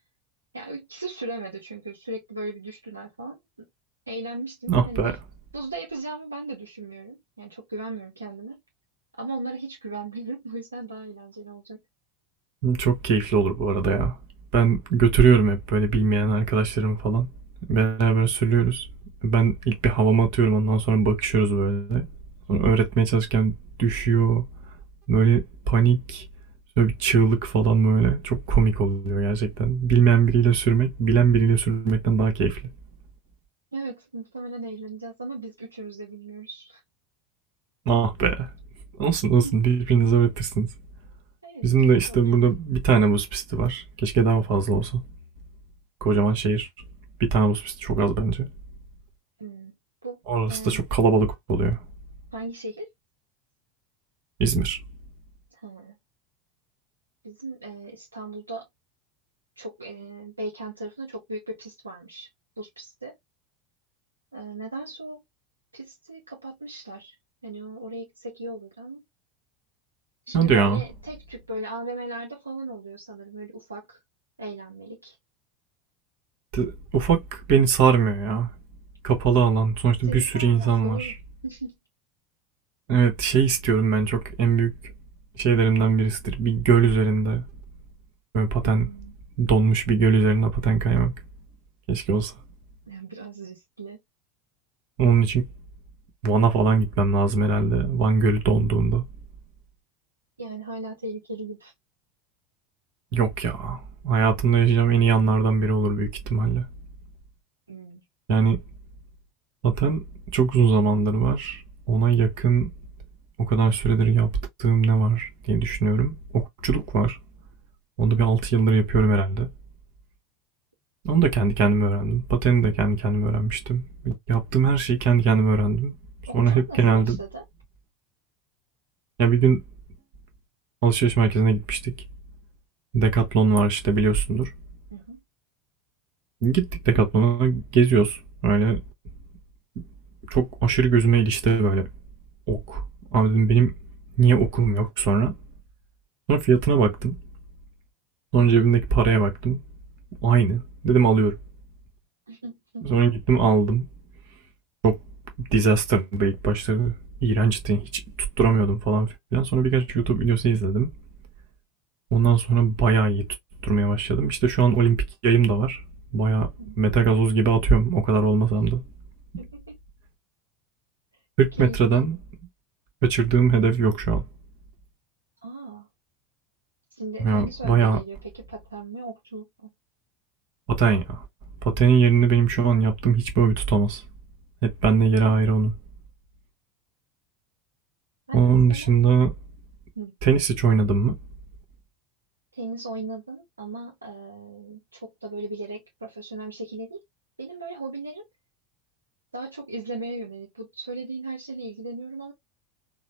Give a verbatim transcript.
Yani ikisi süremedi çünkü sürekli böyle bir düştüler falan. Eğlenmiştim. Ah Hani be. buzda yapacağımı ben de düşünmüyorum. Yani çok güvenmiyorum kendime. Ama onlara hiç güvenmiyorum. O yüzden daha eğlenceli olacak. Çok keyifli olur bu arada ya. Ben götürüyorum hep böyle bilmeyen arkadaşlarımı falan. Beraber sürüyoruz. Ben ilk bir havama atıyorum, ondan sonra bakışıyoruz böyle. Sonra öğretmeye çalışırken düşüyor. Böyle panik. Sonra bir çığlık falan böyle. Çok komik oluyor gerçekten. Bilmeyen biriyle sürmek, bilen biriyle sürmekten daha keyifli. Evet, muhtemelen eğleneceğiz ama biz üçümüz de bilmiyoruz. Ah be. Olsun olsun, birbirinize öğretirsiniz. Evet, Bizim de keyifli işte olacak. burada bir tane buz pisti var. Keşke daha fazla olsa. Kocaman şehir. Bir tane buz pisti çok az bence. Hmm. Bu Orası da e, çok kalabalık oluyor. hangi şehir? İzmir. Ha, bizim e, İstanbul'da çok e, Beykent tarafında çok büyük bir pist varmış. Buz pisti. E, nedense o pisti kapatmışlar. Yani o- oraya gitsek iyi olurdu ama. İşte Hadi ya. böyle tek tük böyle A V M'lerde falan oluyor sanırım. Böyle ufak, eğlenmelik. T- Ufak beni sarmıyor ya. Kapalı alan. Sonuçta bir Seni sürü sarmaz insan doğru. var. Evet, şey istiyorum ben çok. En büyük şeylerimden birisidir. Bir göl üzerinde. Böyle paten, donmuş bir göl üzerinde paten kaymak. Keşke olsa. Yani biraz riskli. Onun için Van'a falan gitmem lazım herhalde. Van Gölü donduğunda. Yani hala tehlikeli gibi. Yok ya. Hayatımda yaşayacağım en iyi anlardan biri olur büyük ihtimalle. Hmm. Yani zaten çok uzun zamandır var. Ona yakın o kadar süredir yaptığım ne var diye düşünüyorum. Okçuluk var. Onu da bir altı yıldır yapıyorum herhalde. Onu da kendi kendime öğrendim. Pateni de kendi kendime öğrenmiştim. Yaptığım her şeyi kendi kendime öğrendim. Sonra Okçuluk hep nasıl genelde başladı? ya bir gün alışveriş merkezine gitmiştik. Decathlon var işte, biliyorsundur. Hı hı. Gittik Decathlon'a, geziyoruz. Öyle çok aşırı gözüme ilişti böyle ok. Abi dedim, benim niye okum yok sonra. Sonra fiyatına baktım. Sonra cebimdeki paraya baktım. Aynı. Dedim alıyorum. Sonra gittim aldım. Çok disaster'dı ilk başları. İğrençti. Hiç tutturamıyordum falan filan. Sonra birkaç YouTube videosu izledim. Ondan sonra bayağı iyi tutturmaya başladım. İşte şu an olimpik yayım da var. Bayağı metagazoz gibi atıyorum. O kadar olmasam da. kırk Keyifli. metreden kaçırdığım hedef yok şu an. Aa, şimdi Ya hangisi önde bayağı geliyor peki paten mi okçuluk mu? paten ya. Patenin yerini benim şu an yaptığım hiçbir hobi tutamaz. Hep bende yeri ayrı onun. Ben Onun mesela dışında hı, tenis hiç oynadım mı? tenis oynadım ama eee, çok da böyle bilerek profesyonel bir şekilde değil. Benim böyle hobilerim daha çok izlemeye yönelik. Bu söylediğin her şeyle ilgileniyorum ama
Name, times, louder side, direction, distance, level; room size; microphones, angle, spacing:
voice 1, 0.5-3.7 4.1-5.2 5.5-8.6 9.2-11.8 33.7-36.8 39.4-39.6 41.4-42.3 49.4-49.7 50.0-50.2 50.5-50.8 52.3-52.9 55.5-56.0 57.2-58.7 59.6-62.3 62.6-63.2 64.3-65.2 65.7-67.1 67.4-69.0 70.3-74.0 74.4-75.2 79.8-81.1 81.4-81.8 88.6-89.1 92.9-94.0 100.4-101.7 107.7-108.0 118.0-118.4 126.3-127.4 134.9-135.2 144.5-144.6 152.3-152.9 166.4-166.8 169.4-169.8 171.6-172.0 175.4-175.9 176.9-179.7 185.2-185.5 188.3-188.9 190.0-190.2 192.5-197.0 197.4-198.2 199.3-202.3, right 2 dB, 85° right, 0.6 m, -36 dB
voice 2, 4.7-5.1 12.6-14.2 14.5-17.3 17.7-18.9 19.2-22.1 22.5-24.4 25.1-26.2 26.8-32.6 37.9-38.5 39.0-40.7 41.6-45.0 46.0-46.7 47.2-48.5 50.3-51.8 54.4-54.8 70.3-70.8 76.5-78.5 79.0-81.1 82.9-84.7 85.4-87.4 88.3-88.9 89.4-91.1 91.9-92.3 95.0-95.4 96.2-99.0 103.1-106.6 108.3-108.6 109.6-110.0 110.3-111.6 111.9-112.7 113.5-114.3 114.6-117.2 118.0-119.5 121.0-125.9 126.3-127.2 129.2-129.6 130.8-131.9 132.9-134.5 136.4-138.8 140.3-141.9 142.5-142.8 143.1-143.7 144.2-145.3 146.3-147.2 148.3-149.6 150.2-151.3 152.8-153.8 154.8-154.9 155.5-156.9 157.2-158.0 158.4-160.9 162.1-163.2 163.6-165.0 165.2-165.8 166.1-166.5 166.8-168.8 171.4-172.2 173.0-174.2 177.2-178.0 180.7-181.2 181.6-184.0 184.6-185.7 188.3-189.3 190.2-191.2, right 5 dB, 55° right, 1.0 m, -21 dB
3.9 x 2.0 x 3.1 m
figure-of-eight pair, 75°, 0 cm